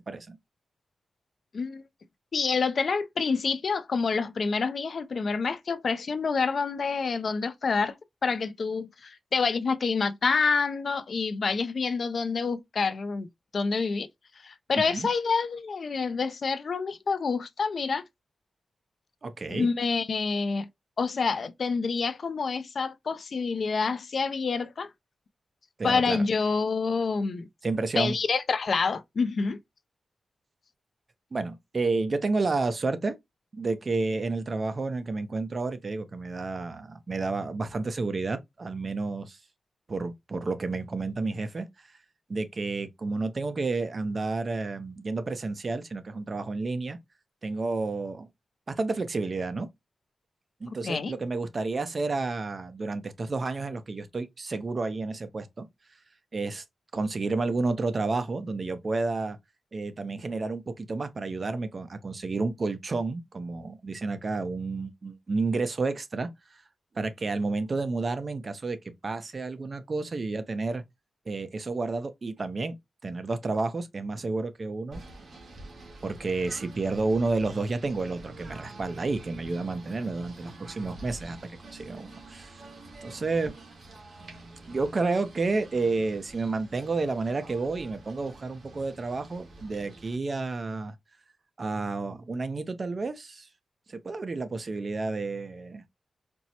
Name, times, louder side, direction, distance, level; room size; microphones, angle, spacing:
voice 1, 0.1-0.4 14.8-15.1 19.2-19.7 25.8-26.2 27.6-28.2 31.3-33.2 33.5-39.4 39.9-41.7 42.3-47.0 47.4-48.3 48.7-49.7 50.6-55.7 56.3-56.6 56.9-59.4 59.7-66.3 66.9-70.8 71.3-72.7 73.0-75.0 76.0-81.4 81.7-82.6 83.0-83.5 84.7-90.9 91.6-93.5 93.9-95.9, right 3 dB, 45° right, 0.7 m, -30 dB
voice 2, 2.3-8.0 8.2-13.3 13.5-14.1 14.4-18.0 19.5-20.7 21.0-24.9 25.8-27.5 28.0-29.6 50.8-51.1, left 4 dB, 60° left, 0.4 m, -27 dB
Singing / Bird, 74.9-90.2, right 2 dB, 65° right, 1.5 m, -47 dB
4.3 x 2.1 x 2.7 m
cardioid pair, 80°, 0 cm